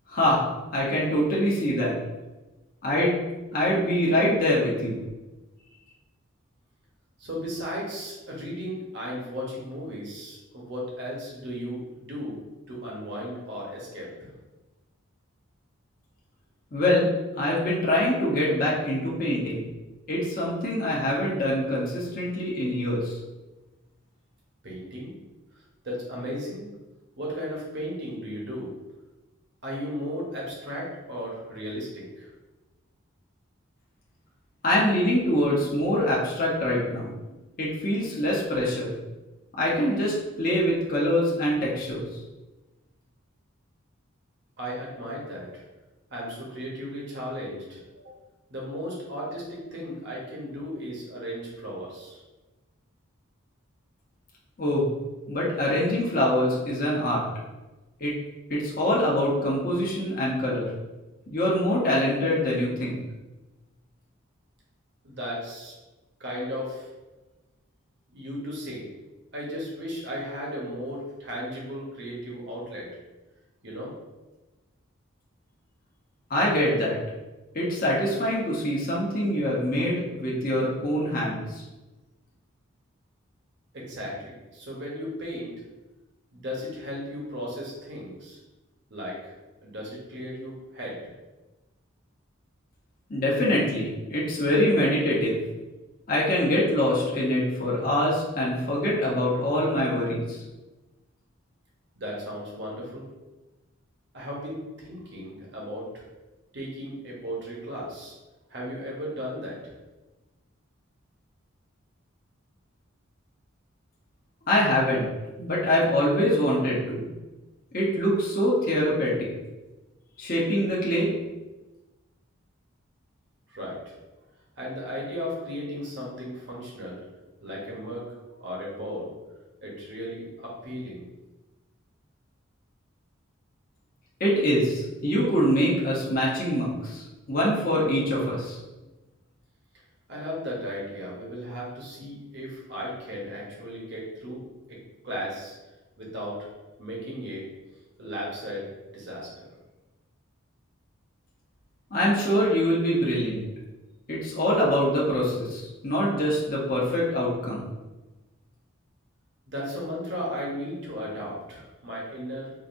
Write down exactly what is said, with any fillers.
Ha, I can totally see that. I'd I'd be right there with you. So, besides reading and watching movies, what else do you do to unwind or escape? Well, I've been trying to get back into painting. It's something I haven't done consistently in years. Painting? That's amazing. What kind of painting do you do? Are you more abstract or realistic? I'm leaning towards more abstract right now. It feels less pressure. I can just play with colors and textures. I admire that. I'm so creatively challenged. The most artistic thing I can do is arrange flowers. Oh, but arranging flowers is an art. It it's all about composition and color. You're more talented than you think. That's kind of you to say. I just wish I had a more tangible creative outlet, you know? I get that. It's satisfying to see something you have made with your own hands. Exactly. So when you paint, does it help you process things? Like, does it clear your head? Definitely, it's very meditative. I can get lost in it for hours and forget about all my worries. That sounds wonderful. I have been thinking about taking a pottery class. Have you ever done that? I haven't, but I've always wanted to. It looks so therapeutic. Shaping the clay, Right. And the idea of creating something functional like a mug or a bowl, it's really appealing. it is. You could make us matching mugs, one for each of us. I love that idea. We will have to see if I can actually get through a class without making a lapside disaster. I'm sure you will be brilliant. It's all about the process, not just the perfect outcome. That's a mantra I need to adopt. My inner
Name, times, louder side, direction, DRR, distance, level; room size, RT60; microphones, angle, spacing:
voice 1, 0.1-0.4 0.7-1.9 2.8-3.2 3.5-5.0 16.7-17.1 17.4-19.7 20.1-23.1 34.6-37.1 37.6-38.9 39.6-42.1 54.6-54.9 55.3-57.2 58.0-58.1 58.5-60.7 61.3-63.0 76.3-77.0 77.5-81.6 93.1-95.4 96.1-100.4 114.5-115.1 115.4-117.0 117.7-119.3 120.2-121.1 134.2-138.6 151.9-153.4 154.1-157.6, left 1 dB, 40° left, -5 dB, 0.8 m, -24 dB
voice 2, 7.2-12.4 12.7-14.3 24.6-25.1 25.8-26.7 27.2-28.7 29.6-32.3 44.6-45.6 46.1-48.2 48.5-52.2 65.0-65.7 66.2-66.9 68.1-68.9 69.3-72.9 73.6-73.9 83.7-85.6 86.3-88.4 88.9-89.3 89.6-91.0 102.0-103.1 104.1-106.0 106.5-108.2 108.5-109.6 123.5-123.9 124.6-127.0 127.4-129.1 129.6-131.1 140.1-144.4 144.7-144.8 145.0-145.6 146.0-146.5 146.8-147.5 148.0-149.5 159.5-162.5, equal, 55° right, -3 dB, 1.1 m, -35 dB
4.8 x 2.6 x 2.6 m, 1.1 s
head